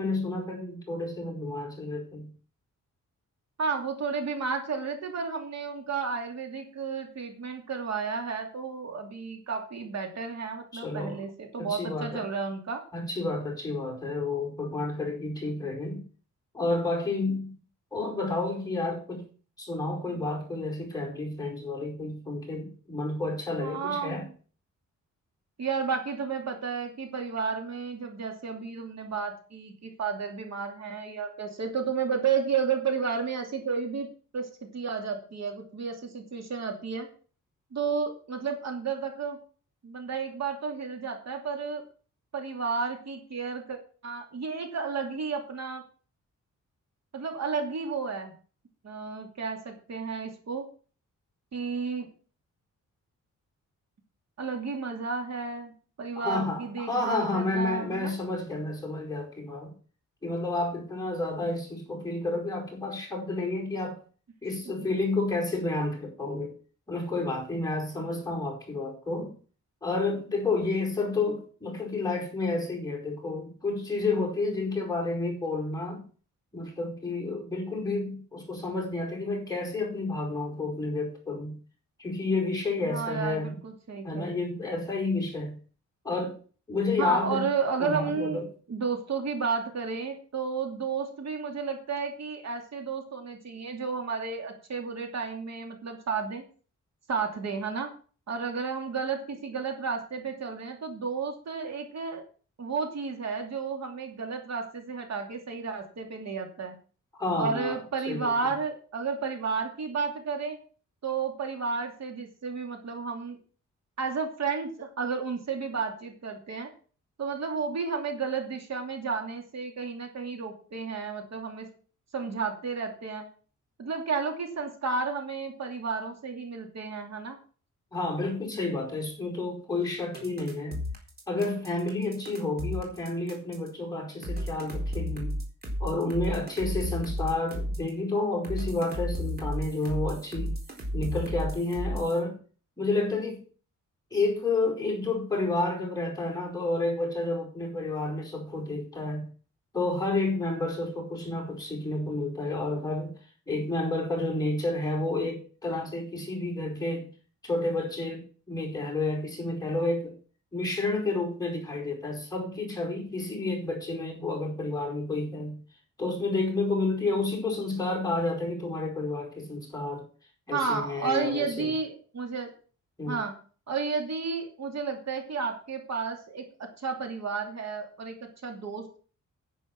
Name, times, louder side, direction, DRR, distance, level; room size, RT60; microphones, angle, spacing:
voice 1, 0.0-2.3 10.7-11.2 11.6-12.3 12.9-16.1 16.5-17.5 17.9-19.2 19.6-24.3 56.2-59.8 60.2-64.0 64.4-66.6 66.9-69.3 69.8-76.0 76.5-81.6 82.0-83.5 84.0-85.6 86.0-86.4 86.7-87.5 87.8-88.4 107.1-107.8 108.0-108.3 127.9-130.8 131.3-135.4 135.8-140.5 140.9-142.4 142.8-143.4 144.1-149.3 149.7-153.1 153.5-157.1 157.4-160.2 160.5-165.6 166.0-170.0 170.5-171.7 173.0-173.2, left 2 dB, 10° left, -1 dB, 4.8 m, -30 dB
voice 2, 3.6-12.8 20.1-20.2 23.6-24.2 25.6-34.1 34.3-37.1 37.7-39.4 39.8-41.8 42.3-43.8 44.0-45.8 47.1-48.3 48.8-50.7 51.5-52.1 54.4-55.7 56.0-58.1 64.7-64.9 82.8-84.5 87.0-96.4 97.1-97.9 98.3-102.2 102.6-106.7 107.3-110.6 111.0-113.4 114.0-116.7 117.2-121.7 122.1-123.3 123.8-127.4 170.5-172.5 173.1-173.3 173.7-178.2 178.4-179.0, right 5 dB, 60° right, 3 dB, 2.9 m, -32 dB
sound 1, 130.1-133.7 134.2-137.9 138.4-142.2, equal, 30° right, 4.2 m, -33 dB
10.5 x 9.7 x 6.1 m, 0.39 s
wide cardioid pair, 165°, 31 cm